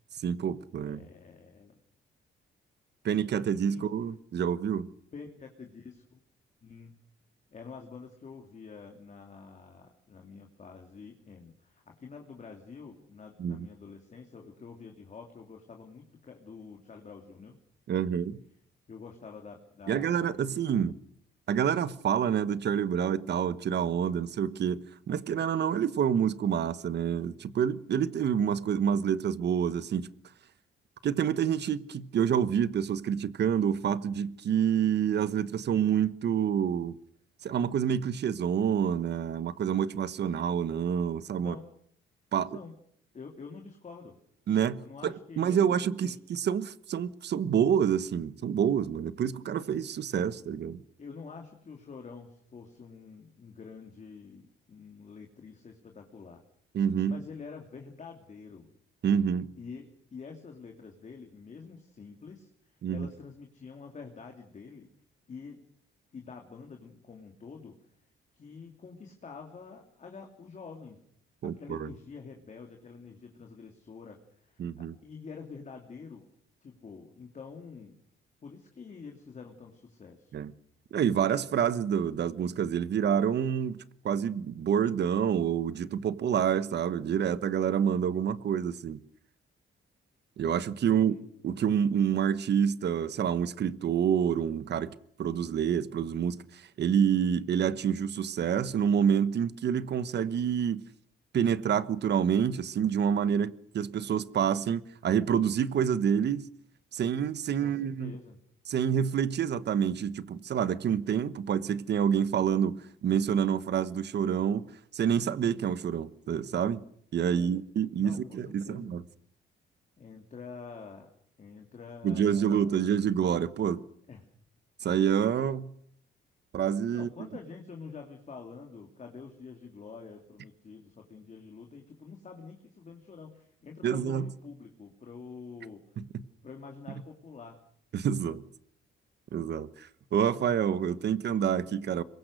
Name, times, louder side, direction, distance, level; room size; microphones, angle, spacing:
voice 1, 0.2-1.1 3.0-4.9 13.4-13.7 17.9-18.4 19.9-20.9 21.5-30.1 31.0-37.0 37.4-41.6 42.3-42.6 44.5-50.8 56.7-57.2 59.0-59.5 62.8-63.1 71.4-71.9 74.6-74.9 80.3-80.5 80.9-89.0 90.4-91.2 91.4-100.8 101.3-106.5 106.9-108.1 108.7-114.7 114.9-116.8 117.1-119.0 122.0-123.8 124.8-125.7 126.5-127.1 133.8-134.3 136.0-136.2 137.9-138.4 139.3-142.0, right 8 dB, 55° right, 1.1 m, -28 dB
voice 2, 0.8-1.8 3.7-3.9 5.1-6.2 6.6-7.0 7.5-17.6 18.9-20.9 41.4-41.7 42.5-42.8 43.1-44.2 44.7-46.2 51.0-56.4 57.0-58.7 59.6-62.5 62.9-64.9 65.3-65.6 66.1-67.8 68.4-71.0 71.4-76.3 76.6-78.0 78.4-80.3 90.9-91.2 107.6-108.4 117.2-117.5 118.0-119.0 120.0-121.1 121.4-122.9 124.1-124.2 126.9-135.8 136.4-137.6, left 5 dB, 35° left, 2.8 m, -47 dB
26.5 x 22.5 x 6.5 m
cardioid pair, 135°, 21 cm